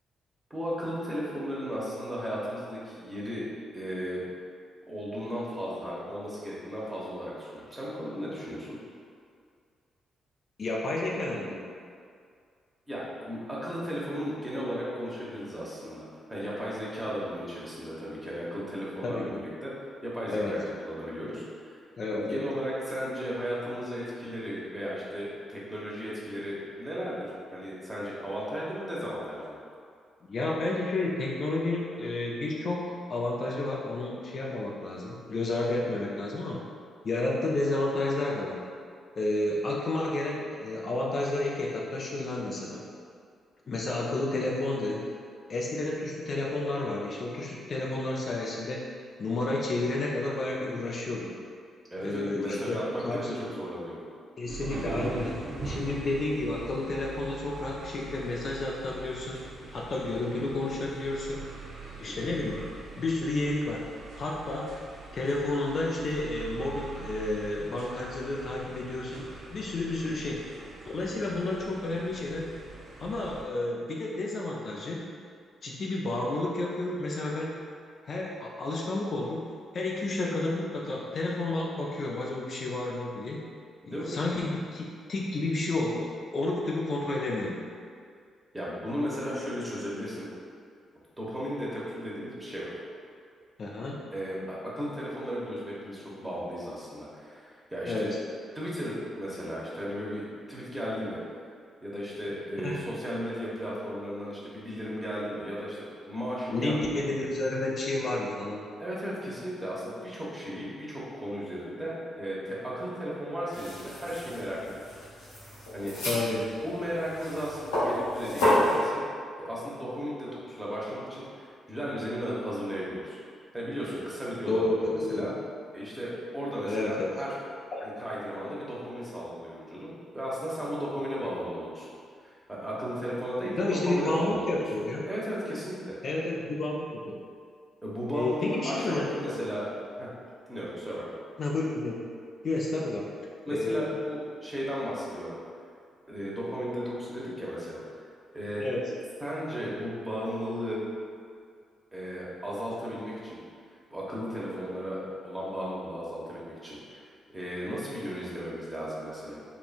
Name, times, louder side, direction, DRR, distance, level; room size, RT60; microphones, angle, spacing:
voice 1, 0.5-3.4 3.7-4.2 4.9-8.8 12.9-16.0 16.3-19.7 20.0-21.8 22.1-29.6 51.9-54.0 62.0-62.3 83.8-84.1 88.5-90.3 91.2-92.7 94.1-98.1 98.5-101.2 101.8-106.7 107.0-107.2 108.8-115.0 115.7-116.2 116.6-119.0 119.4-123.2 123.5-125.3 125.7-127.3 127.8-131.9 132.2-134.6 135.1-135.9 137.8-139.7 140.0-140.1 140.5-141.0 142.7-142.8 143.4-145.4 146.1-148.0 148.3-148.6 149.2-150.8 151.9-153.4 153.9-155.0 155.2-157.0 157.3-159.4, equal, 20° right, -6 dB, 1.0 m, -35 dB
voice 2, 10.6-11.7 19.0-19.4 20.3-20.6 22.0-22.5 30.3-36.6 37.0-38.6 39.2-42.8 43.7-45.0 45.5-48.8 49.2-51.3 52.0-53.3 54.4-55.3 55.6-59.4 59.7-61.4 62.0-62.6 63.0-63.8 64.1-64.7 65.1-70.4 70.8-72.5 73.0-75.0 75.6-77.5 78.0-79.4 79.7-83.4 83.9-87.7 93.6-94.0 97.9-98.2 102.6-102.9 106.5-108.7 116.1-116.5 124.5-125.3 126.7-127.1 127.7-127.9 133.4-135.1 136.0-137.2 138.1-139.4 141.4-142.0 142.4-143.1 143.5-143.9 148.6-148.8, left 2 dB, 50° left, -3 dB, 0.4 m, -31 dB
sound 1, 54.5-73.4, right 3 dB, 60° right, 0.6 m, -42 dB
sound 2, 113.5-118.8, left 1 dB, 80° left, 0.8 m, -30 dB
3.7 x 2.3 x 2.3 m, 2.2 s
figure-of-eight pair, 40°, 0 cm